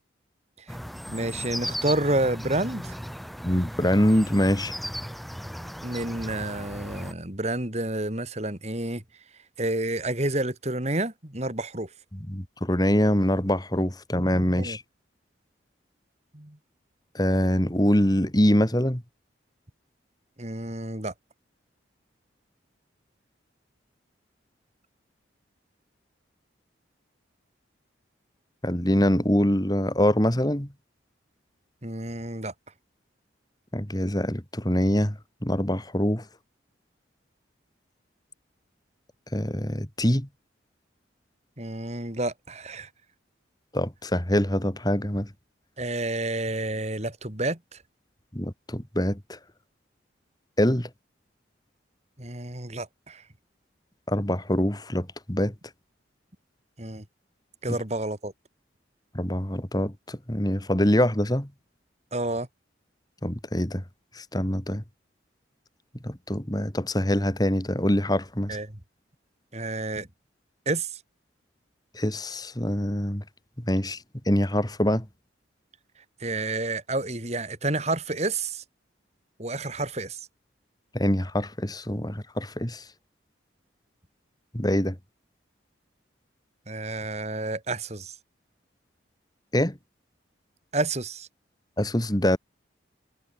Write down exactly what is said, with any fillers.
ماشي، نختار براند. براند ماشي. من آه، براند آه، مثلا ايه؟ آه، أجهزة إلكترونية من أربع حروف. إلكترونية من أربع حروف، تمام مم. ماشي. آه نقول إي مثلا. مم، لا. خلينا نقول آر مثلا. مم، لا. أجهزة إلكترونية من أربع حروف. آه تي. مم، لا. طب سهلها، طب حاجة مثلا. آه، لابتوبات. لابتوبات. ال. مم، لا. أربع حروف لابتوبات. مم، كده أربع غلطات. أربع غلطات. يعني فاضل لي واحدة صح؟ اه. طب ده إيه ده؟ استنى طيب. لابتوبات، طب سهلها تاني، طيب قول لي حرف مثلا. آه، آه، اس. اس. آه ماشي، انهي حرف بقى؟ آه، أو يعني تاني حرف اس وآخر حرف اس. انهي حرف اس واخر حرف اس؟ ده ايه ده؟ آه، اسوس. ايه؟ اسوس. اسوس ده؟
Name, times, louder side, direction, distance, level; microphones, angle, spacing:
sound 1, 0.7-7.1, equal, ahead, 2.7 m, -36 dB
voice 1, 1.1-2.9 5.8-9.0 9.6-11.9 14.6-14.8 16.3-16.6 20.4-21.1 31.8-32.5 41.6-42.9 45.8-47.6 52.2-53.2 56.8-57.0 57.6-58.3 62.1-62.5 68.5-68.7 69.5-70.1 70.7-70.9 76.2-78.6 79.4-80.2 86.7-88.1 90.7-91.3, right 2 dB, 35° right, 3.6 m, -29 dB
voice 2, 3.4-4.7 12.1-14.8 17.1-19.0 28.6-30.7 33.7-36.2 39.3-40.3 43.7-45.3 48.3-49.4 50.6-50.9 54.1-55.5 57.7-57.8 59.1-61.5 63.2-63.8 64.1-64.8 66.0-68.6 71.9-73.2 73.6-74.0 74.3-75.1 80.9-82.8 84.5-85.0 89.5-89.8 91.8-92.4, equal, 20° left, 2.6 m, -24 dB
head